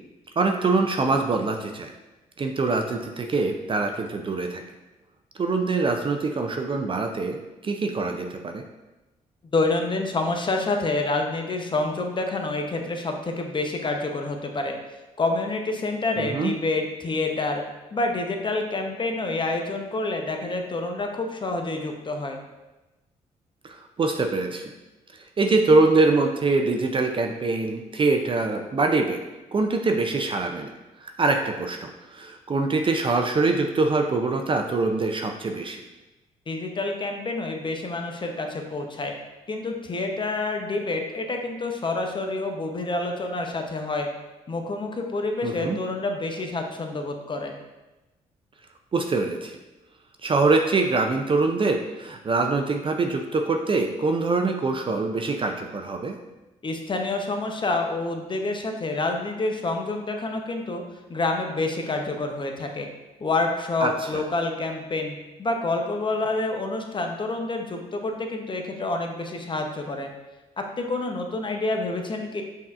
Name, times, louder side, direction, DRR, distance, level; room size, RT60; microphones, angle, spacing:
voice 1, 0.4-1.9 2.4-4.6 5.4-7.4 7.6-8.6 16.2-16.5 23.6-24.7 25.1-29.2 29.5-30.7 31.0-35.8 45.4-45.8 48.9-49.6 50.2-56.2 63.8-64.2, right 3 dB, 35° right, 4 dB, 0.4 m, -24 dB
voice 2, 9.5-14.8 15.2-17.6 17.9-22.4 36.5-39.1 39.5-44.1 44.5-47.5 56.6-60.8 61.1-62.9 63.2-70.1 70.6-72.4, left 2 dB, 30° left, 3 dB, 0.7 m, -28 dB
5.3 x 2.7 x 2.4 m, 1.1 s
hypercardioid pair, 45°, 16 cm